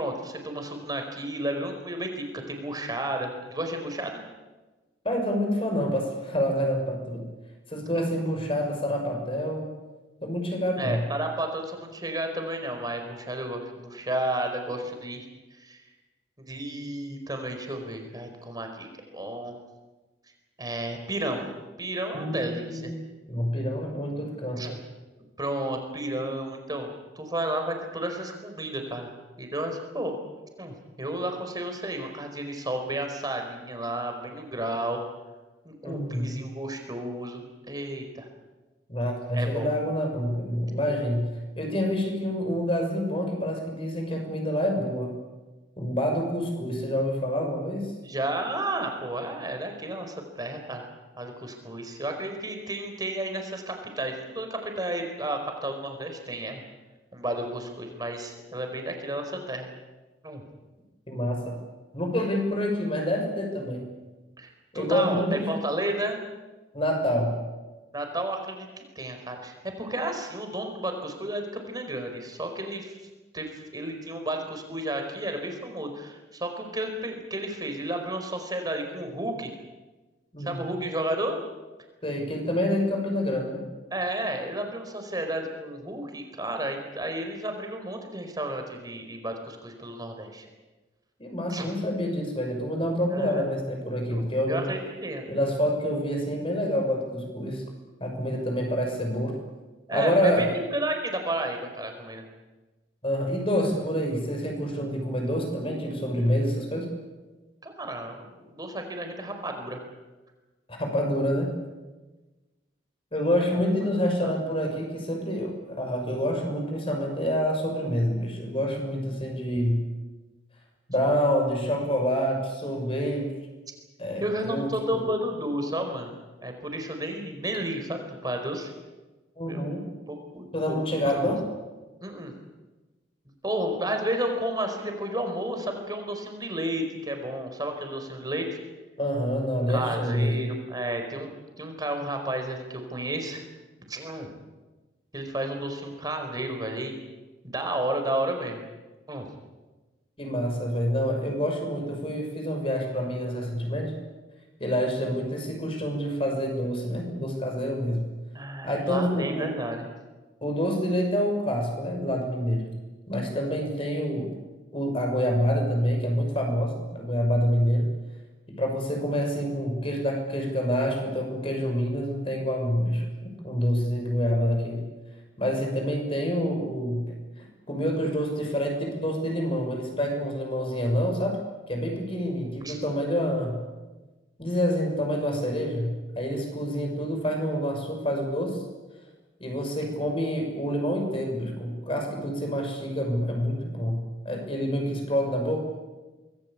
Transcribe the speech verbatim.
pronto, você toma suco naquilo, é uma comida bem típica, tem buchada. Gosta de buchada? Pai, não tô muito fã não, pra falar a verdade pra tudo. Essas coisas assim, buchada, sarapatel, tô muito chegado É, não. carapata eu não sou muito chegado também não, mas buchada eu gosto de buchada, gosto de, de também, deixa eu ver, cara, como aqui, que é bom. É, pirão. Pirão é uma delícia. Hum, o pirão é bom em todo canto, né? Pronto, pirão. Então, tu vai lá, vai ter todas essas comidas, cara. Então, assim, pô, hum, eu aconselho você aí, uma carninha de sol bem assadinha lá, bem no grau, um cupinzinho Uhum. gostoso. Eita, Ah, é chega a bom. dar água na boca, viu? Imagina. Eu tinha visto aqui um, um lugarzinho bom que parece que dizem que a comida lá é boa. O Bar do Cuscuz, você já ouviu falar alguma vez? Já, pô, é é daqui da nossa terra, cara. A do cuscuz. Eu acredito que tem, tem aí nessas capitais. Toda capital, aí- a capital do Nordeste tem, é. Um bar do cuscuz, mas ela é bem daqui da nossa terra. Hum. Que massa. Nunca vi por aqui, mas deve ter também. Tu Eu tá gosto onde? Tá muito em de Fortaleza? Natal. Natal, eu acredito que tenha, cara. É porque é assim, o dono do bar do cuscuz é de Campina Grande. Só que ele f- teve, ele tinha um bar do cuscuz já aqui, era bem famoso. Só que o que ele, pe- que ele fez? Ele abriu uma sociedade com o Hulk. Sabe o Hulk, Uhum. jogador? Sei que ele também é de Campina Grande, né? É, ele abriu uma sociedade com o Hulk, cara, e aí eles abriram um monte de restaurante de, de bate cuscuz pelo Nordeste. Que massa, eu não sabia disso, velho. Então vou dar uma procurada É, ver se tem por aqui, porque eu eu, acredito que tenha. pelas fotos que eu vi assim, é bem legal o Bar do Cuscuz. A comida também parece ser boa. É, é bem Agora, típica daqui da Paraíba, cara, a comida. ah, e doce por aí? Vocês têm costume de comer doce também? Tipo sobremesa, essas coisas? Cara, o doce aqui da gente é rapadura. Rapadura, né? Eu gosto muito de ir nos restaurantes por aqui, que sempre, a que eu gosto muito principalmente é a sobremesa, bicho. Eu gosto muito assim de brownie, chocolate, sorvete, é, Eu já não tô tão cookie. fã do doce, ó, mano. É por isso eu nem, nem ligo, sabe, para doce. Eu um Uhum. pouco, um Tu não é pouco muito chegado, não? preguiçoso. Uh-uh. Pô, às vezes eu como assim depois do almoço, sabe, porque é um docinho de leite que é bom. Sabe aquele docinho de leite? Aham, não, ali é show mesmo. Caseiro. É, tem um, tem um cara, um rapaz aqui que eu conheço. Hum. Ele faz um docinho caseiro, velho. E da hora, da hora mesmo. Hum. Que massa, velho. Não, eu gosto muito. Eu fui, fiz uma viagem para Minas recentemente, e lá eles têm muito esse costume de fazer doce, né? Doce caseiro mesmo. Ah, Aí lá tem, todo, verdade. o doce de leite é o clássico, né? Do lado mineiro. Mas também tem o, o- a goiabada também, que é muito famosa, a goiabada mineira. E para você comer assim com queijo da queijo canastra, então com queijo Minas, não tem igual não, bicho. Um docezinho de goiabada aqui. Mas assim, também tem o, o... Comi outros doces diferentes, tipo doce de limão. Eles pegam uns limãozinhos não, sabe? Que é bem pequenininho, tipo do tamanho de uma... Dizer assim, do tamanho de uma cereja. Aí eles cozinham tudo, faz no, no açúcar, faz o doce. E você come o limão inteiro, bicho. Com casca e tudo, você mastiga, é muito bom. É- Ele meio que explode na boca.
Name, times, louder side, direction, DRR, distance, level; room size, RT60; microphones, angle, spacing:
voice 1, 0.0-4.2 7.9-8.0 10.8-15.3 15.6-15.8 16.4-19.6 20.6-21.4 21.8-22.9 24.6-24.8 25.4-29.1 29.4-30.1 30.6-35.0 35.6-38.3 39.3-39.8 48.0-50.9 51.2-56.6 57.1-59.7 60.2-60.4 64.4-66.2 67.9-68.7 68.9-72.9 73.3-73.5 73.7-79.5 80.4-81.4 83.9-90.5 91.5-91.7 93.1-93.5 94.1-95.2 99.9-100.4 100.7-102.3 107.6-109.8 113.4-114.3 124.2-126.1 126.4-128.7 129.5-129.7 130.1-130.8 131.1-131.3 132.0-132.3 133.4-138.5 139.7-141.3 141.6-143.4 143.9-144.3 145.1-146.9 147.4-148.6 149.1-149.3 158.3-159.9 182.6-182.8, right 1 dB, 20° right, 5 dB, 4.7 m, -32 dB
voice 2, 5.0-7.3 7.7-9.7 10.2-11.0 22.1-23.0 23.3-24.7 35.8-36.4 38.9-45.1 45.8-47.9 61.1-61.5 61.9-63.9 64.7-65.5 66.7-67.4 80.3-80.8 82.0-83.6 91.2-94.6 95.3-97.6 98.0-99.4 99.9-100.5 103.0-106.9 110.7-111.6 113.1-119.8 120.9-123.3 124.0-125.0 129.4-129.9 130.5-131.5 139.0-140.4 150.2-153.9 154.6-158.1 158.6-159.5 160.4-162.7 163.1-164.3 164.7-167.9 168.5-174.9 175.4-181.4 181.7-183.6 184.4-188.6 189.4-195.6, equal, 30° left, 3 dB, 6.3 m, -27 dB
25.5 x 21.5 x 8.6 m, 1.2 s
head